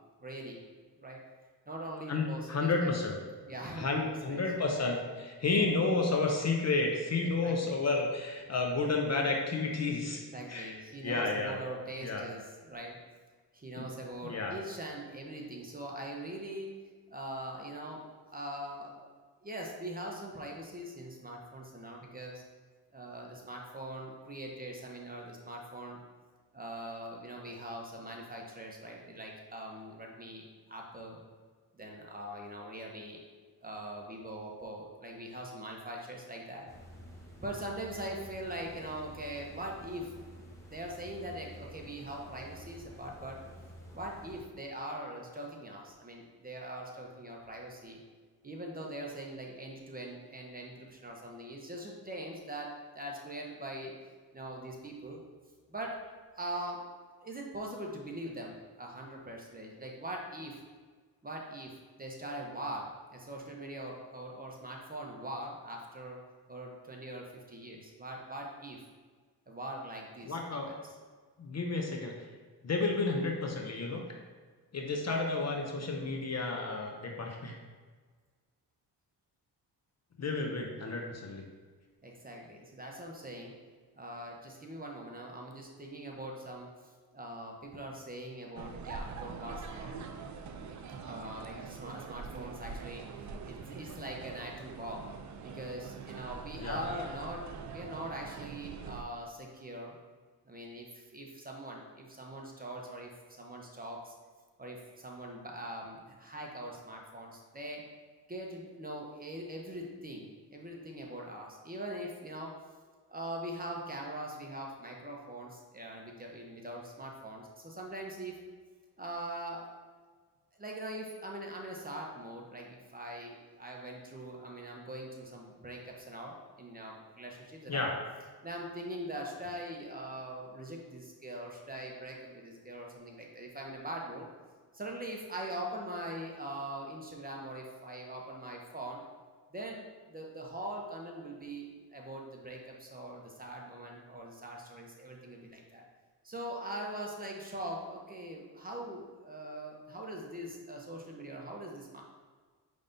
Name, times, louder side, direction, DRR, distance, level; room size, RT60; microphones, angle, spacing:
voice 1, 0.2-0.6 1.0-1.2 1.7-2.9 3.4-4.0 4.2-4.4 5.6-5.7 7.4-7.8 9.8-9.9 10.3-13.0 13.5-16.7 17.1-19.1 19.4-22.4 22.9-26.0 26.5-31.2 31.7-33.2 33.6-36.7 37.4-40.1 40.7-43.4 43.9-48.0 48.4-53.9 54.3-55.2 55.7-56.0 56.4-56.9 57.2-60.6 61.2-61.7 62.0-66.2 66.5-68.8 69.5-70.4 70.7-70.9 82.0-83.5 84.0-90.0 91.0-93.1 93.5-95.0 95.4-99.9 100.5-103.1 103.4-104.1 104.6-107.8 108.3-112.5 113.1-118.4 119.0-119.7 120.6-127.9 128.4-134.3 134.7-139.0 139.5-145.8 146.2-152.0, right 1 dB, 20° right, 0 dB, 0.8 m, -42 dB
voice 2, 2.1-3.2 3.8-10.2 10.5-11.6 12.0-12.3 13.8-13.9 14.2-14.6 70.2-70.7 71.4-72.3 72.6-74.0 74.7-77.5 80.2-81.5 90.9-91.1 96.6-96.8 127.7-128.0, left 3 dB, 40° left, 2 dB, 0.6 m, -31 dB
sound 1, 36.7-44.4, equal, 5° left, 1.0 m, -51 dB
sound 2, 88.6-99.0, right 5 dB, 45° right, 0.4 m, -44 dB
5.2 x 3.3 x 2.6 m, 1.5 s
cardioid pair, 65°, 42 cm